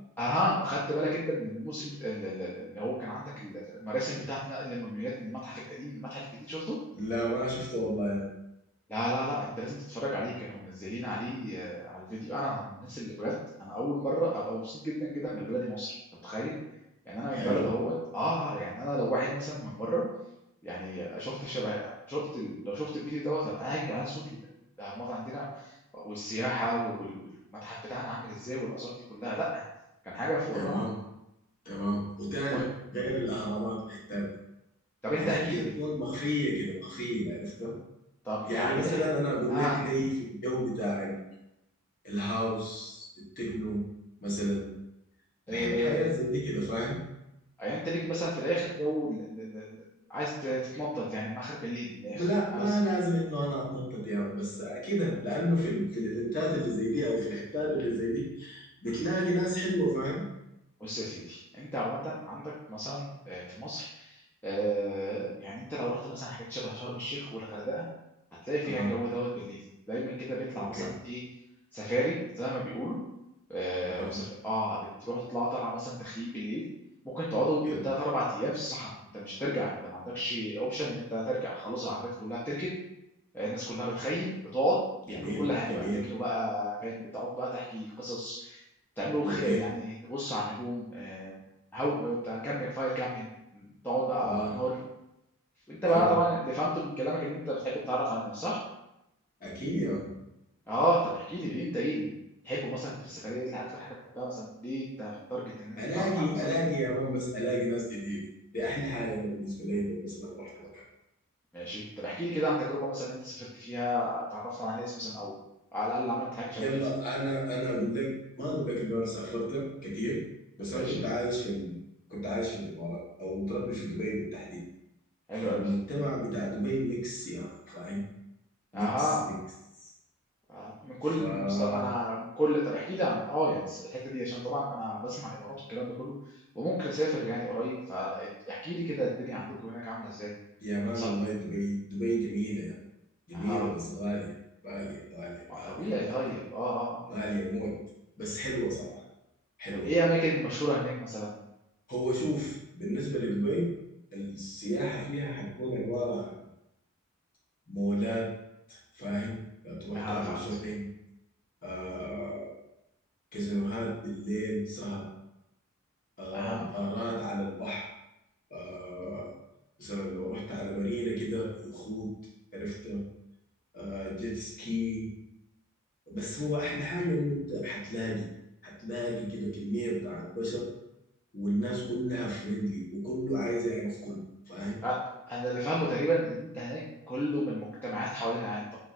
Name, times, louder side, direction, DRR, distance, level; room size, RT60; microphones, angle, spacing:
voice 1, 0.2-6.8 8.9-16.0 16.2-16.5 17.1-20.0 20.6-24.5 24.8-29.6 30.0-30.8 32.5-32.6 35.0-35.5 38.2-39.0 39.5-39.8 45.5-46.0 47.6-49.8 50.1-52.2 52.5-52.6 60.8-62.4 62.7-67.9 68.4-69.6 69.9-71.2 71.7-73.0 73.5-76.6 77.0-82.8 83.3-88.6 89.0-91.4 91.7-93.3 93.5-94.8 95.7-98.6 100.7-102.1 102.4-106.5 111.5-115.3 115.7-116.7 120.7-121.1 125.3-125.6 128.7-129.2 130.5-136.1 136.6-140.3 140.9-141.1 143.3-143.7 145.5-147.1 149.8-151.3 159.9-160.4 166.3-166.6 179.1-179.3 184.8-185.0 185.3-186.8 187.1-188.8, equal, 10° left, -8 dB, 0.4 m, -33 dB
voice 2, 6.9-8.3 17.3-17.7 30.5-30.9 31.6-32.6 32.9-34.3 35.1-37.7 38.5-41.2 42.0-43.1 43.4-43.8 44.2-44.7 45.5-47.0 52.1-60.2 68.6-68.9 70.5-70.9 73.8-74.2 77.6-77.8 85.1-86.0 89.2-89.6 94.2-94.5 95.9-96.1 99.4-100.1 105.7-108.2 108.5-110.8 116.6-120.2 120.6-121.8 122.1-124.6 125.3-128.0 128.7-129.4 131.1-131.9 140.6-142.7 143.3-144.3 144.6-146.1 147.1-147.7 148.2-149.0 149.6-149.9 151.9-153.7 154.1-156.3 157.7-158.3 158.7-159.4 159.6-160.9 161.6-162.5 163.3-165.0 166.2-167.9 168.5-169.3 169.8-172.1 172.5-173.0 173.7-175.1 176.1-178.2 178.6-180.7 181.3-184.2 184.5-184.8, equal, 40° left, -5 dB, 0.8 m, -32 dB
3.0 x 2.6 x 2.3 m, 0.86 s
head